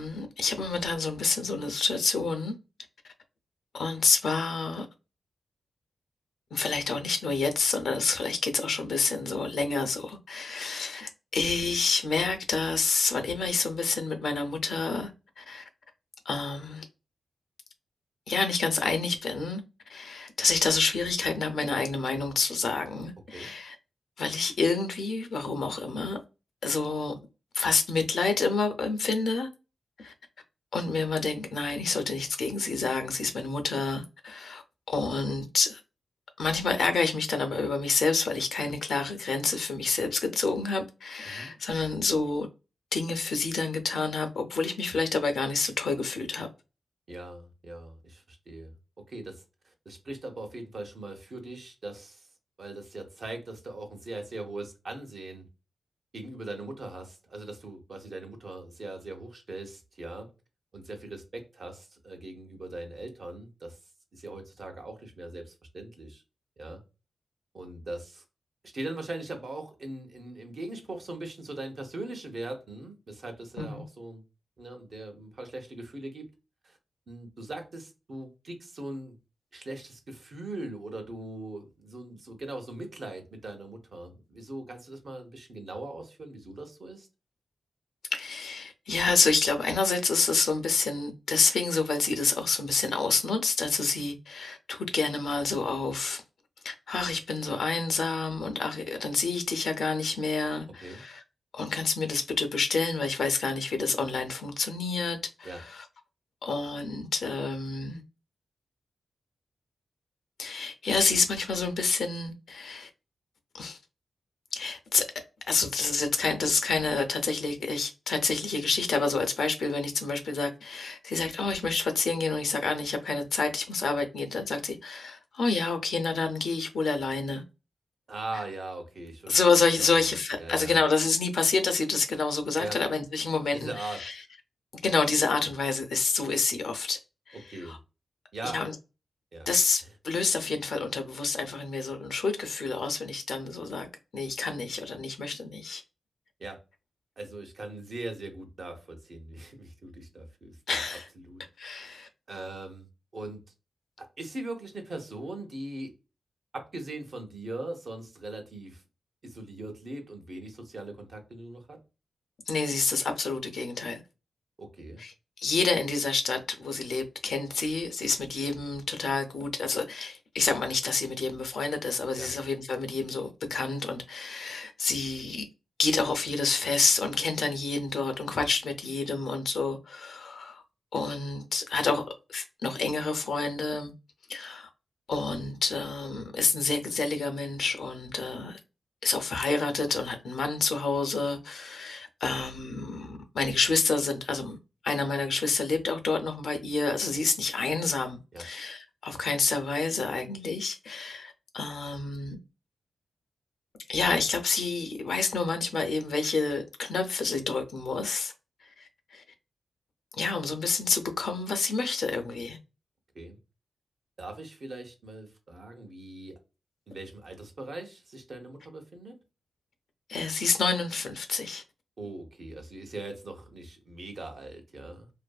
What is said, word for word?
Hm, ich habe momentan so ein bisschen so eine Situation, und zwar vielleicht auch nicht nur jetzt, sondern es vielleicht geht's auch schon ein bisschen so länger so. Ich merke, dass wann immer ich so ein bisschen mit meiner Mutter, ähm, ja, nicht ganz einig bin, dass ich da so Schwierigkeiten habe, meine eigene Meinung zu sagen, Okay. weil ich irgendwie, warum auch immer, so fast Mitleid immer empfinde und mir immer denke: „Nein, ich sollte nichts gegen sie sagen. Sie ist meine Mutter.“ Und manchmal ärgere ich mich dann aber über mich selbst, weil ich keine klare Grenze für mich selbst gezogen habe, Mhm. sondern so Dinge für sie dann getan habe, obwohl ich mich vielleicht dabei gar nicht so toll gefühlt habe. Ja, ja, ich verstehe. Okay, das das spricht aber auf jeden Fall schon mal für dich, dass weil das ja zeigt, dass du auch ein sehr, sehr hohes Ansehen gegenüber deiner Mutter hast. Also, dass du quasi deine Mutter sehr, sehr hoch stellst, ja, und sehr viel Respekt hast, äh, gegenüber deinen Eltern. Das ist ja heutzutage auch nicht mehr selbstverständlich, ja? Und das steht dann wahrscheinlich aber auch in in im Gegenspruch so ein bisschen zu deinen persönlichen Werten, weshalb es ja auch Mhm. so, ne, der 'n paar schlechte Gefühle gibt. Hm, du sagtest, du kriegst so ein schlechtes Gefühl oder du so so genau, so Mitleid mit deiner Mutter. Wieso? Kannst du das mal ein bisschen genauer ausführen, wieso das so ist? Ja, also ich glaube, einerseits ist es so ein bisschen deswegen so, weil sie das auch so ein bisschen ausnutzt. Also, sie tut gerne mal so auf: „Ach, ich bin so einsam und ach, dann sehe ich dich ja gar nicht mehr Okay, und kannst du mir das bitte bestellen, weil ich weiß gar nicht, wie das online funktioniert.“ ja, Und, ähm, ja, sie ist manchmal so ein bisschen z also, das ist jetzt kein das ist keine tatsächlich ich tatsächliche Geschichte, aber so als Beispiel, wenn ich zum Beispiel sage sie sagt: „Oh, ich möchte spazieren gehen“, und ich sage: „Ah, ne, ich habe keine Zeit, ich muss arbeiten gehen.“ Dann sagt sie: „Oh ja, okay, na dann gehe ich wohl alleine.“ ah, ja, okay, ich So verstehe, solche solche ja, Fä ja, also ja, genau, das ist nie passiert, dass sie das genau so gesagt hat, ja, aber in solchen Momenten diese Art, genau, diese Art und Weise ist so ist sie oft. okay. Ja, Ja, und ja, das löst auf jeden Fall unterbewusst einfach in mir so 'n Schuldgefühl aus, wenn ich dann so sage: „Ne, ich kann nicht“ oder „Ne, ich möchte nicht.“ ja. Also, ich kann sehr, sehr gut nachvollziehen, wie wie du dich da fühlst, ja, absolut. Ähm, und a ist sie wirklich eine Person, die abgesehen von dir sonst relativ isoliert lebt und wenig soziale Kontakte nur noch hat? Ne, sie ist das absolute Gegenteil. Okay, Jeder in dieser Stadt, wo sie lebt, kennt sie. Sie ist mit jedem total gut, also, ich sage mal nicht, dass sie mit jedem befreundet ist, aber sie ist ja, auf jeden Fall mit jedem so bekannt, und sie geht auch auf jedes Fest und kennt dann jeden dort und quatscht mit jedem und so und hat auch noch engere Freunde und, ähm, ist 'n sehr geselliger Mensch und, äh, ist auch verheiratet und hat 'n Mann zu Hause. Ähm, meine Geschwister sind also, einer meiner Geschwister lebt auch dort noch bei ihr. Also, sie ist nicht einsam, ja, auf keinster Weise eigentlich. Ähm, ja, ich glaube, sie weiß nur manchmal eben, welche Knöpfe sie drücken muss, ja, um so 'n bisschen zu bekommen, was sie möchte irgendwie. okay. Darf ich vielleicht mal fragen, wie in welchem Altersbereich sich deine Mutter befindet? Äh, sie ist neunundfünfzig. Oh, okay, also sie ist ja jetzt noch nicht mega alt, ja?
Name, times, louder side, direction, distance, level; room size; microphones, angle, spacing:
voice 1, 0.0-2.6 3.7-4.9 6.5-15.1 15.4-15.6 16.3-16.9 18.3-19.6 19.9-23.8 24.2-26.2 26.6-27.1 27.5-29.5 30.0-30.1 30.7-35.8 36.4-42.5 42.9-46.5 73.6-73.8 88.1-96.2 96.6-101.2 101.5-105.8 106.4-108.0 110.4-112.9 113.5-113.8 114.5-115.0 115.5-127.4 129.3-134.1 134.8-137.0 137.3-137.8 138.4-138.7 139.5-143.9 144.1-145.8 150.7-151.1 151.6-152.1 162.5-164.0 165.0-175.5 175.8-180.6 180.9-182.0 182.3-183.9 184.3-184.7 185.1-188.6 189.0-194.6 194.8-202.4 203.9-208.3 208.8-209.2 210.2-212.6 220.1-221.6, left 4 dB, 80° left, 0.5 m, -28 dB
voice 2, 47.1-48.7 49.1-52.3 52.6-55.5 56.1-60.3 60.7-63.8 64.1-66.2 66.6-66.8 67.5-68.2 68.7-74.2 74.6-76.2 76.6-76.8 77.1-79.2 79.5-87.1 100.8-101.0 105.4-105.6 128.1-129.4 129.7-130.0 130.4-130.8 132.6-132.8 133.5-134.2 137.5-137.8 138.3-138.6 139.3-139.5 146.4-146.6 147.2-150.8 151.2-152.0 152.3-152.9 153.1-153.4 154.0-155.9 156.5-158.8 159.2-161.8 164.6-165.0 172.1-172.3 198.3-198.4 213.1-213.4 214.2-216.4 216.9-219.2 222.0-225.1, right 2 dB, 50° right, 0.7 m, -40 dB
2.6 x 2.5 x 2.2 m
wide cardioid pair, 130°, 0 cm